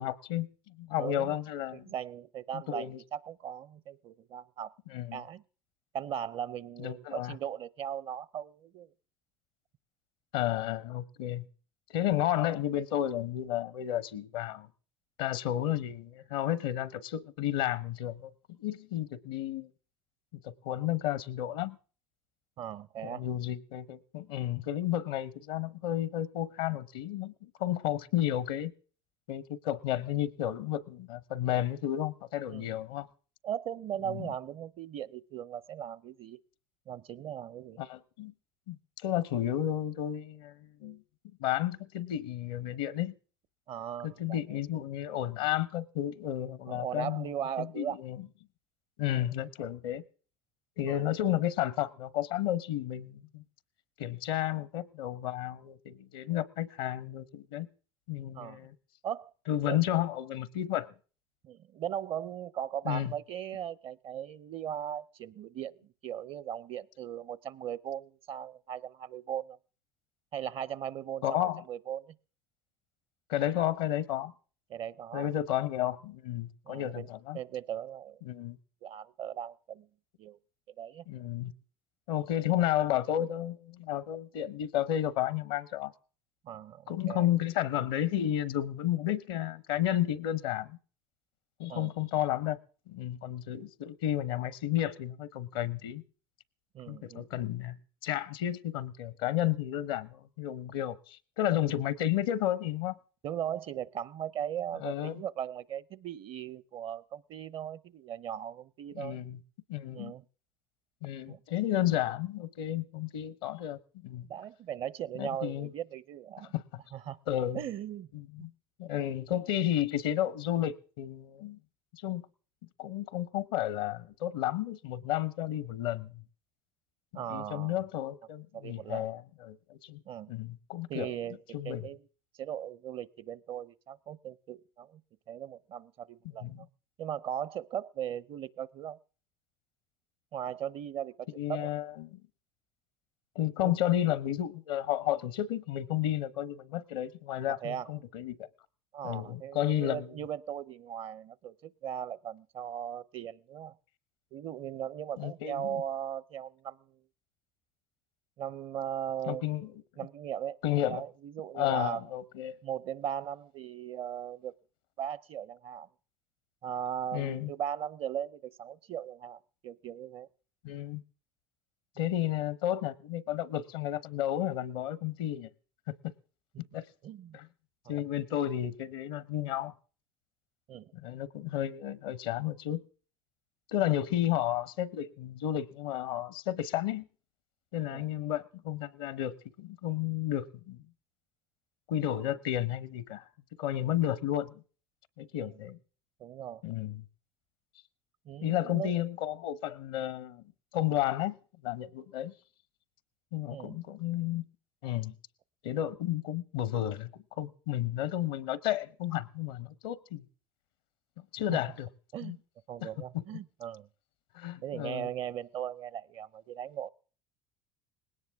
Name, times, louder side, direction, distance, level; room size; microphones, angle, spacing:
voice 1, 0.0-1.9 2.5-3.0 4.9-5.2 6.8-7.3 10.3-11.5 11.9-14.7 15.2-18.3 18.6-19.7 20.4-21.8 23.0-28.7 29.3-33.1 34.1-34.3 37.8-38.3 38.7-38.8 39.0-41.0 41.4-43.1 44.0-48.3 49.0-50.0 50.8-53.4 54.0-57.7 58.1-58.7 59.5-60.9 62.8-63.1 71.2-71.6 73.3-74.3 75.1-77.4 78.2-78.6 81.1-81.5 82.1-85.9 86.9-90.8 91.6-92.6 92.9-96.0 96.9-97.8 98.0-103.0 104.8-105.2 108.9-109.4 109.7-110.1 111.0-114.3 115.2-115.7 116.5-116.6 117.3-117.6 118.1-118.5 118.8-121.6 121.9-122.2 122.8-126.2 127.1-130.0 130.3-131.1 131.5-131.9 136.2-136.6 141.4-142.2 143.3-148.4 149.0-150.2 155.2-155.8 159.3-159.7 160.6-161.0 161.5-162.5 167.1-167.5 170.6-171.0 172.0-175.5 176.0-176.1 176.7-176.8 177.3-177.5 177.9-179.7 181.0-182.8 183.7-187.1 187.7-190.8 191.9-193.2 193.6-194.6 195.2-195.8 196.6-197.0 198.4-200.4 200.7-201.4 201.6-202.3 203.3-204.4 204.8-205.1 205.6-210.2 211.3-211.9 212.2-212.4 212.8-212.9 213.1-213.2 214.3-215.1, left 12 dB, 75° left, 0.9 m, -32 dB
voice 2, 1.0-1.4 1.7-4.7 5.1-5.4 5.9-8.9 22.6-23.3 32.5-32.8 33.4-36.4 36.9-37.8 43.7-44.8 46.7-48.0 50.9-51.1 58.3-58.6 59.0-59.3 59.7-59.8 61.4-69.6 70.3-72.1 74.7-75.3 76.7-77.1 77.3-78.2 78.8-79.9 80.2-80.4 80.8-81.0 86.4-87.3 91.7-91.9 93.5-93.6 96.7-97.3 103.2-109.2 109.9-110.2 111.3-111.4 114.2-116.5 116.9-117.2 117.5-118.1 118.4-118.5 127.1-127.8 128.5-129.1 130.1-130.3 130.9-131.4 131.6-132.0 132.4-135.0 135.3-136.5 137.0-139.0 140.3-141.7 143.6-143.7 147.5-147.9 148.9-153.7 154.3-156.9 158.4-159.5 160.0-160.6 160.9-162.1 162.6-164.5 165.0-165.9 166.6-170.3 176.5-176.6 177.0-177.4 177.9-178.1 180.7-180.9 187.9-188.1 195.4-195.5 196.2-196.6 198.3-199.0 203.5-203.8 211.5-211.6 212.1-212.4 212.7-213.9 214.6-216.9, right 10 dB, 50° right, 0.7 m, -38 dB
19.5 x 17.5 x 3.5 m
hypercardioid pair, 80°, 12 cm